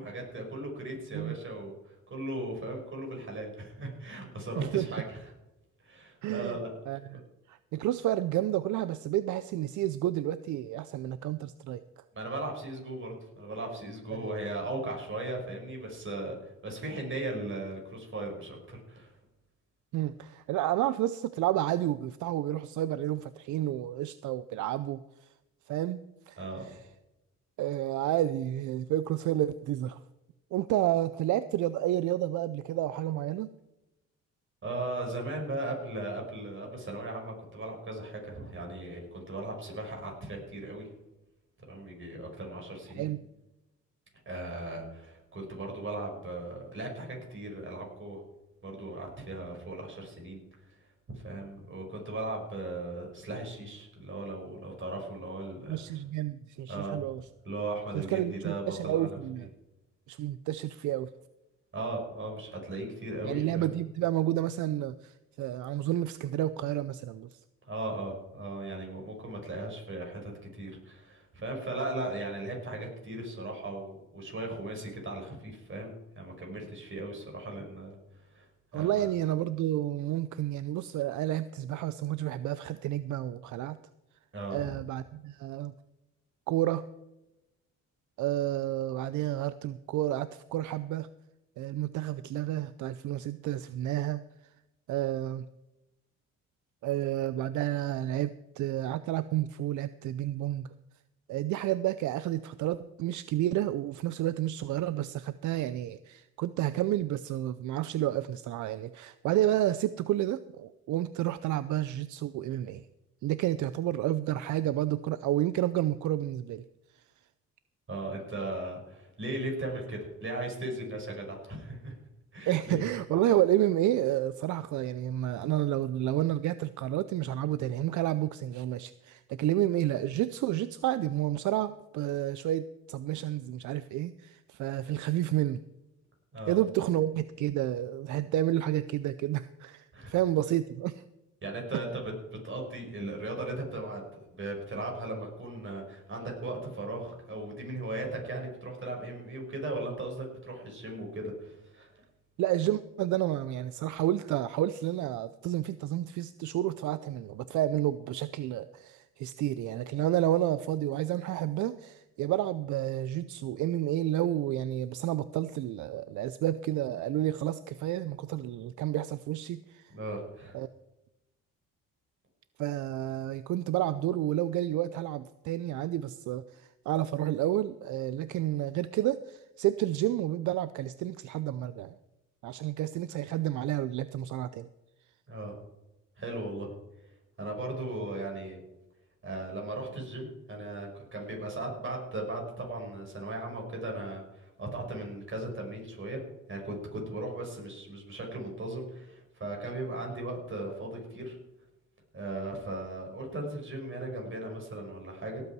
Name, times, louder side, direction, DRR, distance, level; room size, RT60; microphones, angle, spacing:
voice 1, 0.0-5.2 5.8-6.8 12.1-19.1 26.4-26.7 34.6-40.9 41.7-43.1 44.3-48.2 48.6-50.4 51.1-55.8 56.7-57.1 57.5-59.2 61.7-63.7 67.7-75.9 76.2-78.0 78.3-78.5 78.7-79.1 84.3-84.7 117.9-121.9 122.3-122.8 136.3-136.6 139.9-140.1 141.4-142.1 142.4-151.9 169.9-170.6 185.3-185.6 186.2-186.7 187.4-188.6 189.2-196.2 196.5-201.4 202.1-205.4, right 2 dB, 40° right, 1 dB, 5.5 m, -37 dB
voice 2, 4.6-4.9 6.2-6.5 6.9-7.2 7.5-11.8 14.1-14.3 19.9-25.0 25.7-26.0 26.3-26.8 27.6-30.0 30.5-33.5 42.9-43.2 55.7-57.2 57.9-59.5 60.1-61.1 63.2-67.4 78.7-83.8 84.5-85.7 86.5-86.8 88.2-91.1 91.6-94.2 94.9-95.4 96.8-100.7 101.3-112.9 113.2-116.7 122.5-135.6 136.5-141.0 152.4-169.9 170.5-170.7 172.6-181.9 182.4-184.7, right 13 dB, 75° right, 15 dB, 0.5 m, -30 dB
17.5 x 8.4 x 4.6 m, 0.95 s
cardioid pair, 90°, 30 cm